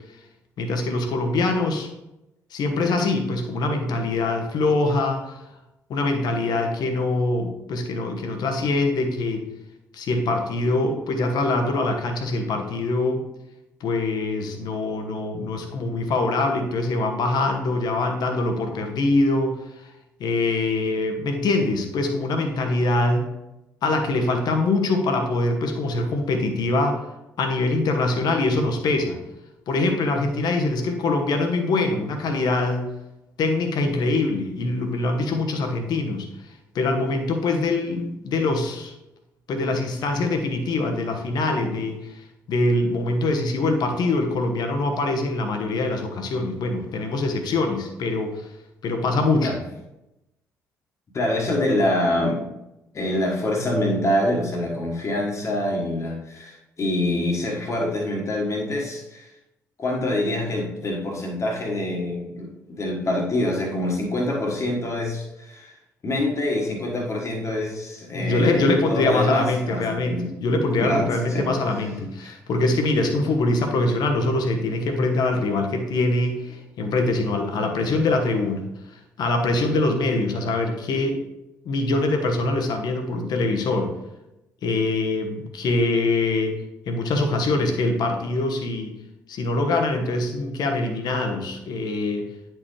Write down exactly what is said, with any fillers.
Mientras que los colombianos siempre es así, pues como una mentalidad floja, una mentalidad que no, pues que no, que no trasciende, que si el partido, pues ya trasladándolo a la cancha, si el partido pues no, no, no es como muy favorable, entonces se van bajando, ya van dándolo por perdido. Eh, ¿me entiendes? Pues como una mentalidad a la que le falta mucho para poder pues como ser competitiva a nivel internacional, y eso nos pesa. Por ejemplo, en Argentina dicen es que el colombiano es muy bueno, una calidad técnica increíble, y lo, lo han dicho muchos argentinos, pero al momento pues del, de, los, pues, de las instancias definitivas, de las finales, de, del momento decisivo del partido, el colombiano no aparece en la mayoría de las ocasiones. Bueno, tenemos excepciones, pero, pero pasa mucho. Claro, eso de la, eh, la fuerza mental, o sea, la confianza y, la, y ser fuertes mentalmente, es, ¿cuánto dirías del, del porcentaje de, del partido? O sea, como el cincuenta por ciento es mente y cincuenta por ciento es... Eh, yo, le, yo le pondría más a la mente, realmente. Yo le pondría claro, realmente sí. más a la mente. Porque es que, mira, es que un futbolista profesional no solo se tiene que enfrentar al rival que tiene enfrente, sino a, a la presión de la tribuna, a la presión de los medios, a saber que millones de personas lo están viendo por un televisor, eh, que en muchas ocasiones que el partido, si, si no lo ganan, entonces quedan eliminados. Eh,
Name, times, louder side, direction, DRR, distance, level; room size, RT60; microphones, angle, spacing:
voice 1, 0.6-1.9 2.5-5.4 5.9-9.4 9.9-13.2 13.8-19.9 20.2-23.3 23.8-27.0 27.4-29.2 29.7-32.9 33.4-38.9 39.5-48.5 48.8-49.6 68.1-81.2 81.6-83.9 84.6-86.5 86.9-88.9 89.3-92.3, left 2 dB, 55° left, 5 dB, 1.1 m, -23 dB
voice 2, 51.1-52.4 52.9-59.3 59.8-65.7 66.0-70.3 70.8-71.5 72.2-72.3, left 1 dB, 35° left, -1 dB, 1.5 m, -25 dB
9.7 x 4.6 x 3.2 m, 0.92 s
figure-of-eight pair, 45°, 8 cm